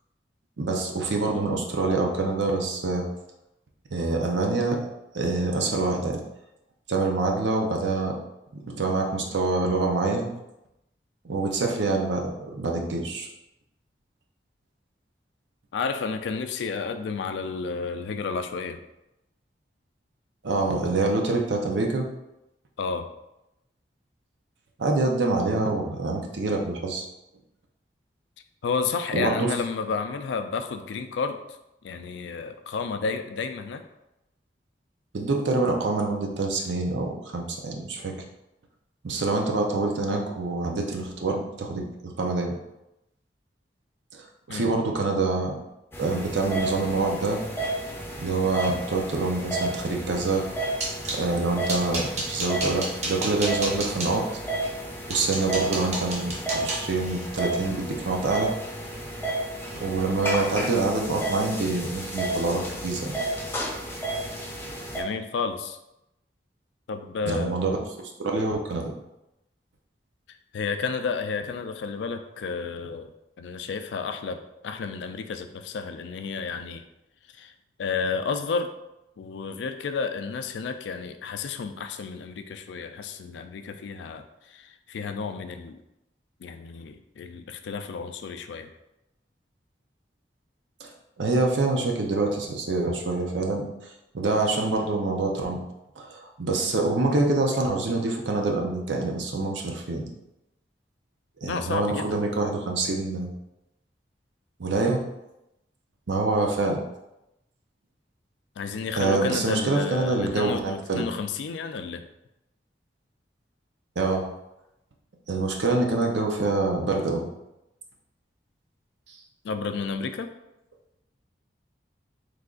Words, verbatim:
بس وفي برضه من أستراليا أو كندا، بس آه، ألمانيا آه، أسهل واحدة يعني. بتعمل معادلة وبعدها بتبقى معاك مستوى لغة معين، وبتسافر يعني بعد بعد الجيش. عارف، انا كان نفسي اقدم على ال- الهجرة العشوائية. اه، اللي هي اللوتري بتاعت أمريكا. اه. عادي أقدم عليها وممكن تجيلك بالحظ. هو صح، يعني وبرضه انا في- لما بعملها باخد جرين كارد، يعني اقامة داي... دايما هناك. بيدوك تقريبا إقامة لمدة تلات سنين أو خمسة يعني، مش فاكر. بس لو أنت بقى طولت هناك وعديت الاختبار بتاخد الإقامة دايما. في برضه كندا آه، بتعمل نظام المواد ده، اللي هو بتقعد تقول لهم مثلا أنت خريج كذا، آه، لو أنت متزوج ولا لأ. ده كل ده يزود لك في النقط. والسن برضه لو أنت من عشرين تلاتين بيديك نقط أعلى. ولما تعدي عدد نقط معين بي- بيطلعوا لك فيزا. جميل خالص. طب يعني آه، الموضوع ده في أستراليا وكندا. هي كندا هي كندا خلي بالك، آه، انا شايفها احلى احلى من امريكا ذات نفسها، لان هي يعني آه، اصغر. وغير كده الناس هناك يعني حاسسهم احسن من امريكا شويه. حاسس ان امريكا فيها فيها نوع من ال يعني الاختلاف العنصري شويه. هي فيها مشاكل دلوقتي سياسية شوية فعلا، وده عشان برضو موضوع ترامب. بس هما كده كده أصلا عاوزين يضيفوا كندا لأمريكا يعني، بس هما مش عارفين. اه، يعني هو صعب المفروض جدا. أمريكا واحد وخمسين ولاية. ما هو فعلا. عايزين يخلوا آه بس كندا ال المشكلة في كندا اللي الجو هناك ثلج. اتنين وخمسين يعني ولا إيه؟ اه، المشكلة إن كندا الجو فيها برد أوي. ابرد من امريكا.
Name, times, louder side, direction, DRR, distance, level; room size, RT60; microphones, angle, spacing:
voice 1, 0.6-3.1 3.9-4.9 5.1-6.2 6.9-8.2 8.5-10.3 11.2-13.3 20.4-22.0 24.8-27.1 29.1-29.5 35.1-38.1 39.0-42.6 44.1-45.6 46.0-47.4 48.2-50.4 51.0-54.3 55.1-58.5 59.7-63.2 67.2-67.8 68.2-68.9 90.8-93.7 94.1-95.6 96.0-100.1 101.4-103.3 104.6-105.0 106.1-106.8 109.0-111.0 114.0-114.2 115.3-117.3 119.1-119.2, right 3 dB, 85° right, 2 dB, 0.6 m, -26 dB
voice 2, 15.7-18.8 22.8-23.1 28.6-31.6 31.8-33.8 44.5-44.7 64.9-65.8 66.9-67.5 70.5-73.1 73.4-76.8 77.3-77.5 77.8-78.7 79.2-85.8 86.4-88.7 101.4-102.2 108.6-112.1 119.4-120.3, left 5 dB, 80° left, 8 dB, 0.3 m, -31 dB
sound 1, 45.9-65.0, right 1 dB, 15° left, 0.5 m, -32 dB
sound 2, 50.5-51.2 51.7-54.1 54.7-54.8 55.1-59.3 59.6-60.1 60.3-60.5 60.9-61.1, right 2 dB, 40° right, 0.7 m, -33 dB
3.3 x 2.4 x 3.7 m, 0.90 s
head